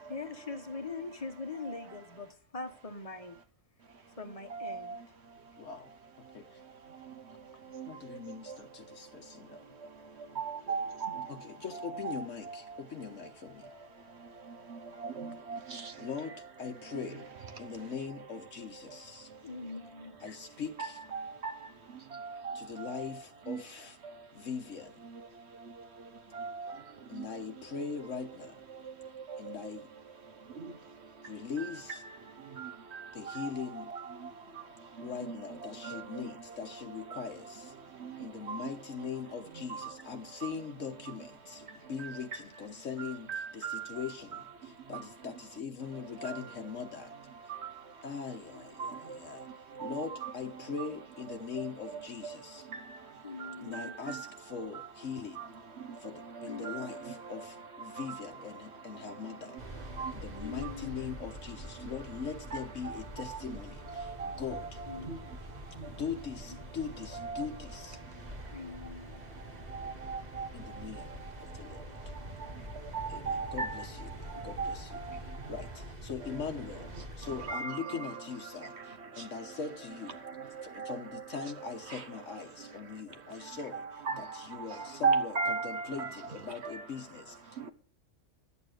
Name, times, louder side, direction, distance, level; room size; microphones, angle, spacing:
voice 1, 0.1-3.4 4.2-5.0 19.4-20.4 48.5-48.7 53.2-54.1 56.5-56.7 60.4-61.0 64.9-65.1 68.5-69.2, left 3 dB, 30° left, 1.2 m, -42 dB
voice 2, 5.6-5.9 6.3-6.6 7.9-9.7 11.3-13.7 16.0-17.3 17.6-19.3 20.2-21.0 22.5-24.0 24.3-25.0 27.1-28.6 29.4-29.9 31.2-32.0 33.1-33.9 35.0-37.7 38.2-47.1 48.0-52.7 53.6-55.4 56.0-64.8 65.8-68.2 70.5-71.9 73.1-80.2 80.6-87.7, left 6 dB, 75° left, 1.5 m, -41 dB
voice 3, 10.4-11.3 15.0-15.1 15.5-15.6 22.5-22.6 23.5-23.6 26.4-26.5 38.5-38.6 43.3-43.8 48.8-48.9 49.8-49.9 60.0-60.1 64.2-64.3 67.2-67.4 72.9-73.7 74.6-74.7 77.5-77.7 84.1-84.2 85.0-86.1, right 5 dB, 60° right, 1.2 m, -32 dB
sound 1, 59.6-77.5, equal, 35° right, 1.5 m, -46 dB
11.5 x 8.4 x 6.5 m
omnidirectional pair, 1.3 m